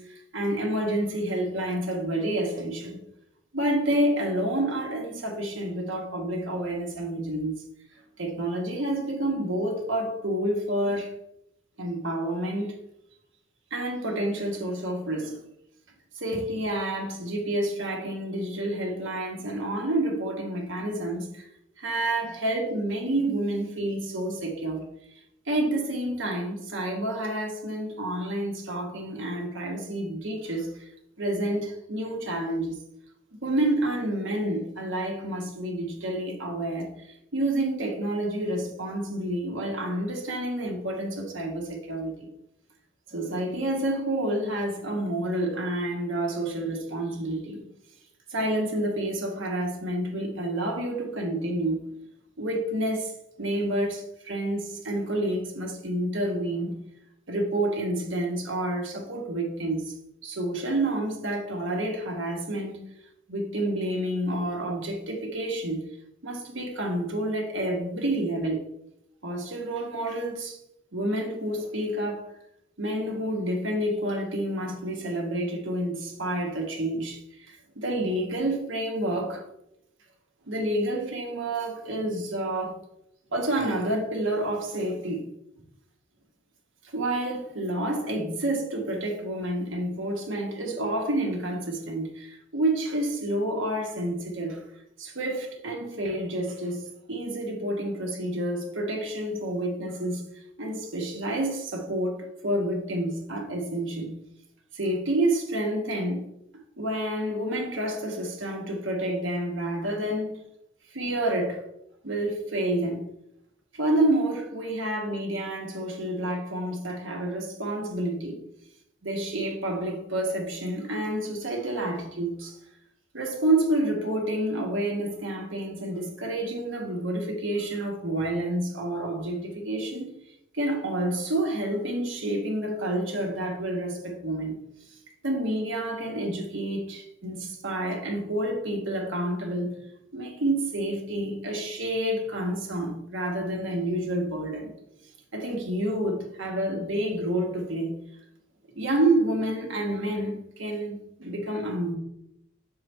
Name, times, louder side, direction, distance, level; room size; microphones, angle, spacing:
voice 1, 0.0-3.0 3.5-7.5 8.2-11.1 11.8-12.7 13.7-15.4 16.2-21.4 21.8-24.8 25.5-30.9 31.2-32.8 33.4-42.3 43.1-47.6 48.3-51.8 52.4-53.1 53.4-56.8 57.3-59.9 60.2-62.8 63.3-65.8 66.2-68.6 69.2-70.6 70.9-72.3 72.8-79.4 80.5-82.8 83.3-85.3 86.9-94.6 95.0-100.3 100.6-104.1 104.7-106.2 106.8-110.4 110.9-111.6 112.0-113.1 113.7-118.4 119.0-122.6 123.1-130.2 130.5-134.6 135.2-139.7 140.1-144.7 145.3-147.9 148.7-152.0, right 1 dB, 65° right, 1.2 m, -29 dB
5.7 x 3.8 x 4.5 m
head